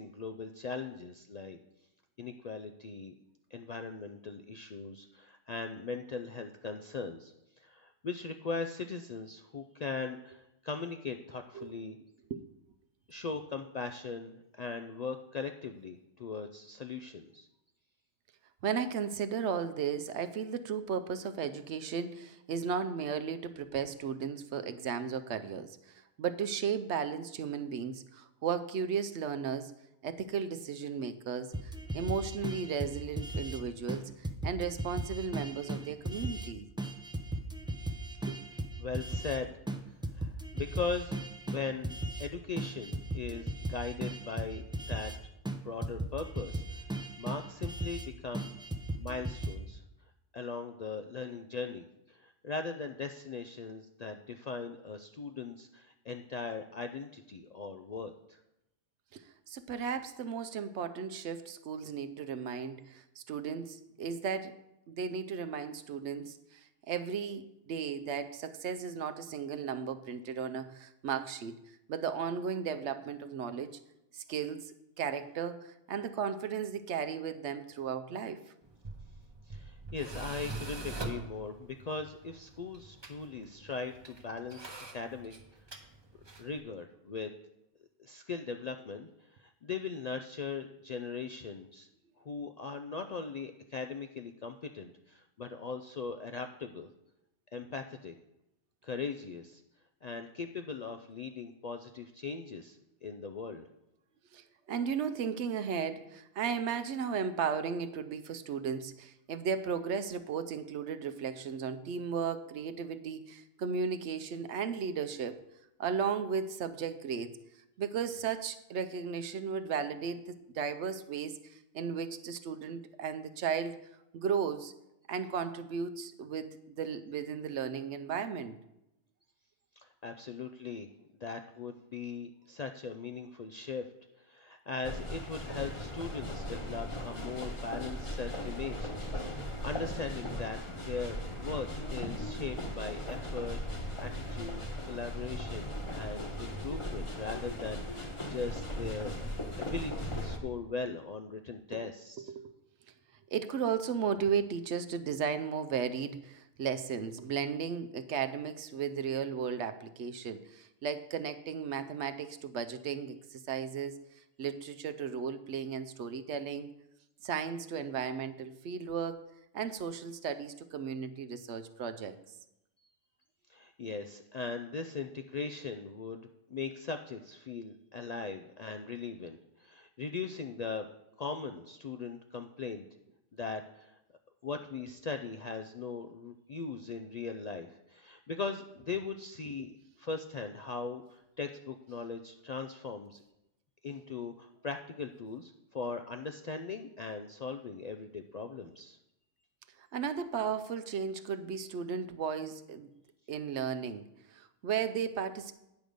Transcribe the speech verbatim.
global challenges like inequality, environmental issues, and mental health concerns, which requires citizens who can communicate thoughtfully, show compassion, and work collectively towards solutions. When I consider all this, I feel the true purpose of education is not merely to prepare students for exams or careers, but to shape balanced human beings who are curious learners, ethical decision makers, emotionally resilient individuals, and responsible members of their communities. Well said, because when education is guided by that broader purpose, marks simply become milestones along the learning journey rather than destinations that define a student's entire identity or worth. So, perhaps the most important shift schools need to remind students is that they need to remind students every day that success is not a single number printed on a mark sheet, but the ongoing development of knowledge, skills, character, and the confidence they carry with them throughout life. Yes, I couldn't agree more because if schools truly strive to balance academic rigor with skill development, they will nurture generations who are not only academically competent but also adaptable, empathetic, courageous, and capable of leading positive changes in the world. And you know, thinking ahead, I imagine how empowering it would be for students if their progress reports included reflections on teamwork, creativity, communication, and leadership, along with subject grades, because such recognition would validate the diverse ways in which the student and the child grows and contributes with the, within the learning environment. Absolutely, that would be such a meaningful shift as it would help students develop a more balanced self image, understanding that their worth is shaped by effort, attitude, collaboration, and improvement rather than just their ability to score well on written tests. It could also motivate teachers to design more varied lessons, blending academics with real world application, like connecting mathematics to budgeting exercises, literature to role playing and storytelling, science to environmental fieldwork, and social studies to community research projects. Yes, and this integration would make subjects feel alive and relevant, reducing the common student complaint that what we study has no r- use in real life, because they would see firsthand how textbook knowledge transforms into practical tools for understanding and solving everyday problems. Another powerful change could be student voice in learning, where they participate.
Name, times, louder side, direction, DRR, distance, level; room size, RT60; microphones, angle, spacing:
voice 1, 0.0-1.6 2.2-3.1 3.5-12.0 13.1-17.5 38.8-39.5 40.1-41.2 41.5-45.1 45.6-48.6 49.0-49.8 50.3-58.4 79.5-85.3 86.4-87.3 88.0-91.9 92.2-96.9 97.5-98.1 98.8-99.6 100.0-103.7 129.8-130.9 131.2-133.9 134.2-140.6 140.9-143.6 144.0-152.3 173.5-180.9 181.2-182.9 183.3-184.0 184.4-189.7 190.0-193.2 193.8-199.0, left 4 dB, 65° left, 6 dB, 0.4 m, -40 dB
voice 2, 18.6-29.7 30.0-36.7 38.3-38.4 59.1-64.6 64.9-71.6 71.9-73.8 74.1-78.4 104.3-115.4 115.8-117.4 117.8-123.8 124.1-124.7 125.1-128.6 151.7-151.8 152.3-152.5 153.3-163.9 164.4-166.7 167.2-172.2 199.8-202.9 203.3-205.5, right 7 dB, 70° right, 10 dB, 0.9 m, -35 dB
sound 1, 31.5-33.6 33.9-34.0 34.2-36.5 36.8-39.4 39.7-42.3 42.6-45.2 45.5-45.6 45.8-48.1 48.3-49.5, right 1 dB, 5° right, 0.4 m, -37 dB
Tools, 78.6-86.6, right 3 dB, 25° right, 0.8 m, -44 dB
sound 2, 134.8-150.4, left 1 dB, 25° left, 1.1 m, -38 dB
9.3 x 6.4 x 5.1 m, 0.87 s
omnidirectional pair, 1.2 m